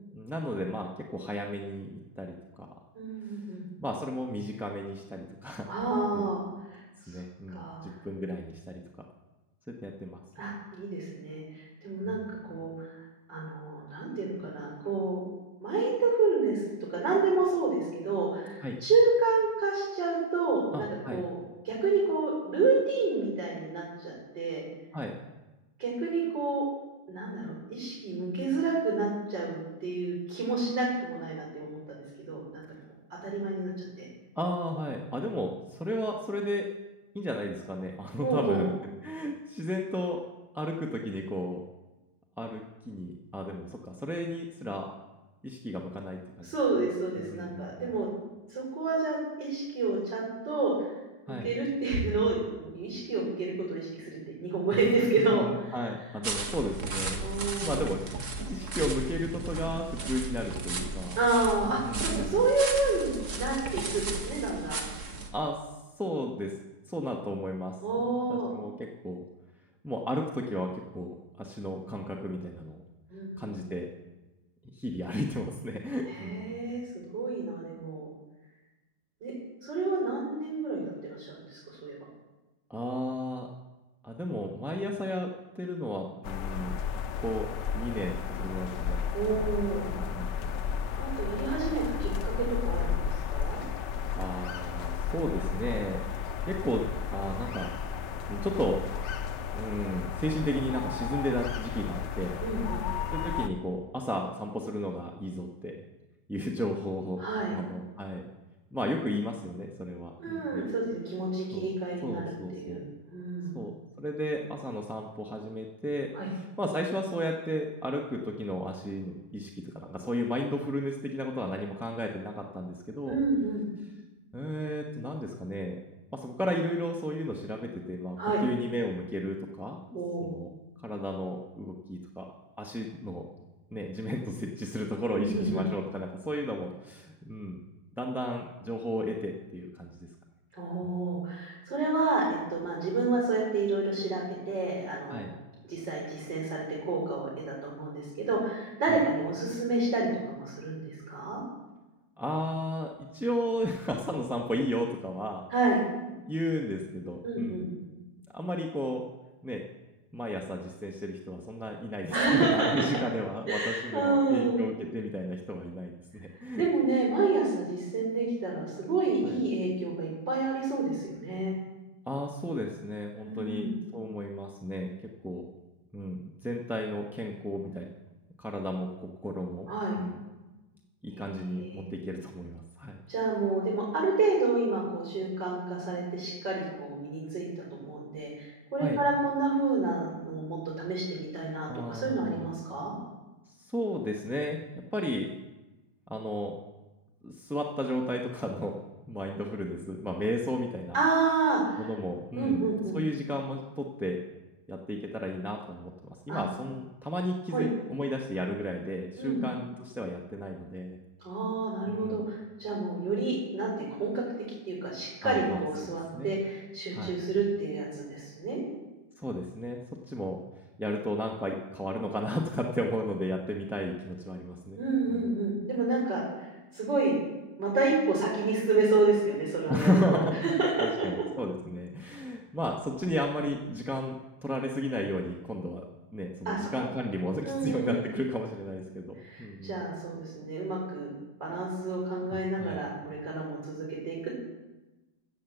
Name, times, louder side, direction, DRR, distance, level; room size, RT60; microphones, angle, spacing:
voice 1, 0.1-2.7 3.8-5.7 6.1-6.3 7.1-9.1 9.8-10.2 12.1-12.3 18.6-18.8 20.7-21.2 24.9-25.1 34.4-36.7 37.1-38.7 39.0-40.2 40.5-41.6 42.4-44.9 45.4-46.5 47.2-48.0 51.3-51.5 55.3-57.3 57.6-58.0 58.5-61.2 61.7-62.4 65.3-65.6 66.0-66.5 66.9-69.2 69.8-72.8 73.4-73.9 74.7-76.5 82.7-83.5 84.0-85.3 85.5-86.8 87.2-89.0 89.9-90.7 93.5-93.8 94.1-96.0 96.4-97.7 98.3-98.8 99.5-102.4 103.1-105.7 106.3-107.2 107.5-108.3 108.7-110.7 111.5-111.7 112.0-112.9 113.5-113.7 114.0-123.2 124.3-125.8 126.1-129.8 130.2-130.5 130.8-132.3 132.6-133.2 133.7-137.6 138.0-139.9 140.8-141.0 145.1-145.3 148.9-149.0 152.2-155.4 156.3-157.7 158.3-159.0 159.4-159.6 160.1-166.6 169.2-169.4 172.1-174.9 175.2-175.5 175.9-177.9 178.4-178.9 179.2-179.7 180.0-180.2 181.0-183.0 188.8-189.0 191.7-192.5 193.6-194.6 194.9-195.3 196.1-196.5 197.2-198.7 199.1-201.0 201.8-202.6 202.9-204.2 204.7-211.0 211.9-212.2 215.2-215.6 216.1-216.3 216.9-217.2 219.2-219.8 220.1-220.4 220.8-224.8 225.1-225.3 229.7-230.4 230.8-235.8 236.1-239.8 242.3-242.8, equal, ahead, 0 dB, 0.7 m, -34 dB
voice 2, 2.9-3.7 5.7-6.4 6.7-7.2 7.5-7.8 10.4-12.9 13.3-15.2 15.6-16.6 16.9-20.9 21.1-21.4 21.6-24.6 25.8-26.6 27.1-32.6 33.2-33.7 34.0-34.1 38.2-38.6 46.4-48.1 48.5-50.7 51.3-55.7 57.2-57.8 61.2-64.8 67.8-68.5 73.1-73.6 76.1-78.1 79.2-79.3 79.6-82.0 89.1-89.9 91.0-93.6 102.4-102.9 107.2-107.6 110.2-112.8 113.1-113.6 116.1-116.3 123.0-123.7 128.2-128.4 129.9-130.4 135.1-135.7 140.6-145.3 145.6-151.4 155.5-155.8 157.2-157.7 162.1-162.9 163.5-164.6 166.6-171.5 173.2-173.8 179.7-180.0 181.1-181.9 183.1-192.9 200.9-201.9 202.4-203.0 206.3-206.4 207.5-207.7 209.2-209.4 211.2-214.2 214.6-218.6 224.8-226.5 226.7-227.2 227.6-231.2 232.0-232.3 236.5-236.7 237.4-238.0 239.2-241.1 241.4-244.3, right 3 dB, 80° right, -4 dB, 5.3 m, -29 dB
sound 1, 56.2-65.3, right 3 dB, 45° right, 1.7 m, -35 dB
sound 2, 86.2-103.5, left 7 dB, 75° left, 1.3 m, -33 dB
15.0 x 7.5 x 7.8 m, 1.1 s
omnidirectional pair, 1.9 m